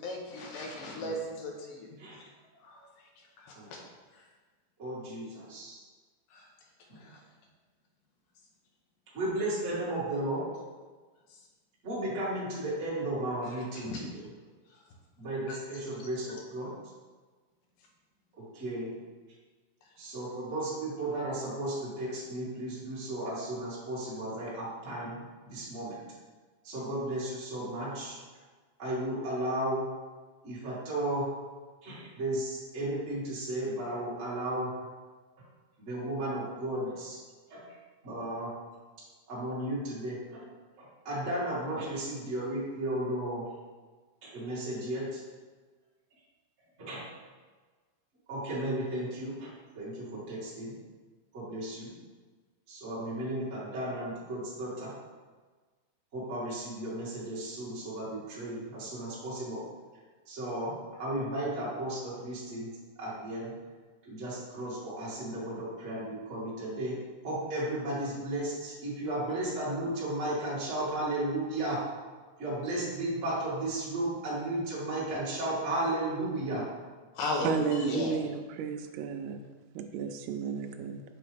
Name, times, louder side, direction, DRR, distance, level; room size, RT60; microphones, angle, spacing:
voice 1, 0.0-2.0 2.6-2.8 3.4-3.6 4.1-4.2 6.3-6.5 7.0-7.2 13.3-14.0 15.5-15.6 16.0-16.1 77.2-78.1, left 1 dB, 75° left, -1 dB, 2.1 m, -36 dB
voice 2, 4.8-5.8 6.9-7.0 9.1-10.5 11.8-14.1 15.2-16.7 18.5-19.0 20.0-25.2 25.4-26.0 26.6-28.1 28.8-29.8 30.4-31.2 31.8-34.7 35.8-37.2 37.5-37.6 38.0-38.5 39.3-40.5 41.0-43.4 44.2-45.0 46.8-47.1 48.3-49.5 49.7-50.7 51.3-51.9 52.7-54.9 56.1-59.6 60.3-62.7 63.0-63.5 64.0-66.9 67.2-71.8 72.4-76.6, right 1 dB, 50° right, -9 dB, 0.8 m, -34 dB
voice 3, 77.4-79.4 79.7-81.0, right 6 dB, 85° right, 5 dB, 2.3 m, -33 dB
6.4 x 4.8 x 3.4 m, 1.4 s
omnidirectional pair, 4.9 m